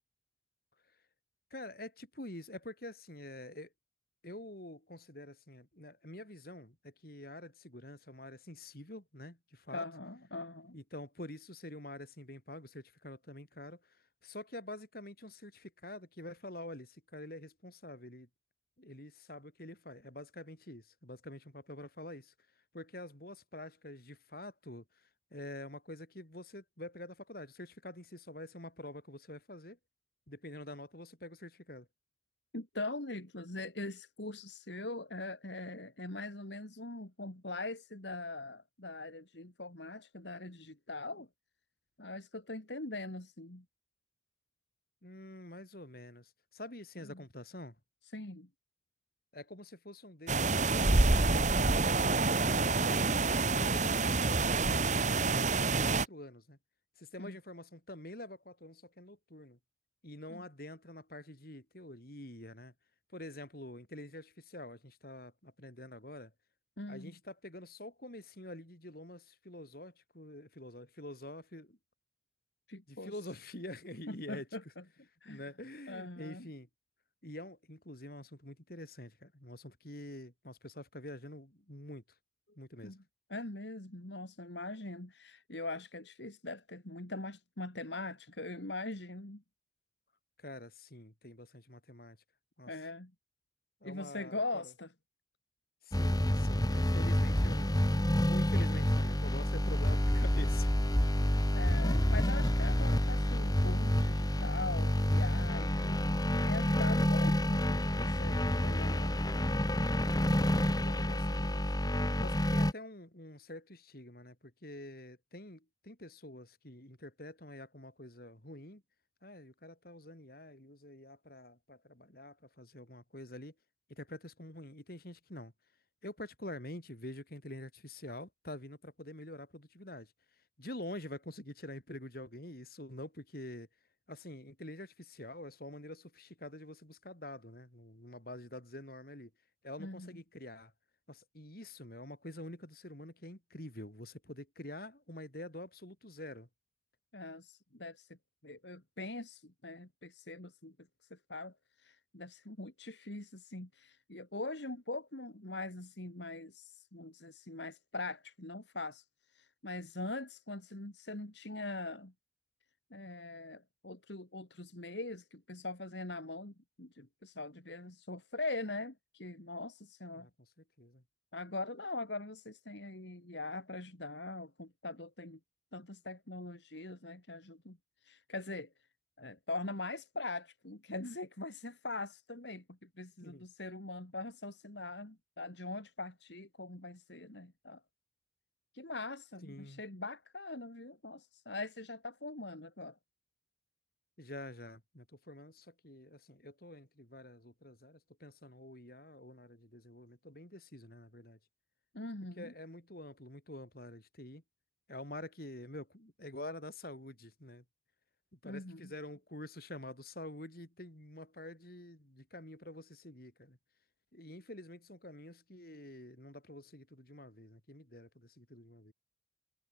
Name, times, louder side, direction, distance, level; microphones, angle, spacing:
voice 1, 1.5-3.7 4.2-9.8 10.7-13.8 14.2-18.3 18.8-22.3 22.7-24.8 25.3-29.8 30.3-31.9 45.0-47.7 49.3-53.0 53.6-56.6 57.0-59.6 60.0-62.7 63.1-66.3 66.9-71.8 72.9-74.5 75.2-76.7 77.2-82.0 82.6-82.9 90.4-92.2 92.6-92.7 93.8-94.6 95.8-97.7 98.3-100.7 110.4-111.8 112.2-118.8 119.2-123.5 123.9-125.5 126.0-130.1 130.6-133.7 134.1-139.3 139.6-140.7 141.1-146.5 170.1-170.3 170.8-171.0 183.2-183.4 189.4-189.8 194.2-201.4 202.4-204.4 204.9-207.6 208.4-213.6 214.1-218.9, left 1 dB, 50° left, 4.3 m, -47 dB
voice 2, 9.7-10.8 32.5-41.3 42.0-43.6 47.0-47.2 48.1-48.5 57.2-57.4 60.3-60.4 66.8-67.1 72.7-73.1 74.1-74.8 75.2-75.4 75.9-76.5 82.8-83.0 83.3-89.4 92.7-93.1 93.8-94.9 101.5-109.1 139.8-140.2 147.1-148.1 148.4-150.7 151.1-151.5 151.8-159.0 159.3-162.1 162.9-170.3 171.3-175.4 175.7-177.8 178.0-178.7 179.2-187.8 188.7-193.0 201.9-202.5 208.4-208.9, left 2 dB, 70° left, 2.8 m, -42 dB
sound 1, 50.3-56.1, right 3 dB, 40° right, 1.8 m, -27 dB
sound 2, 95.9-112.7, equal, 20° left, 2.2 m, -29 dB
head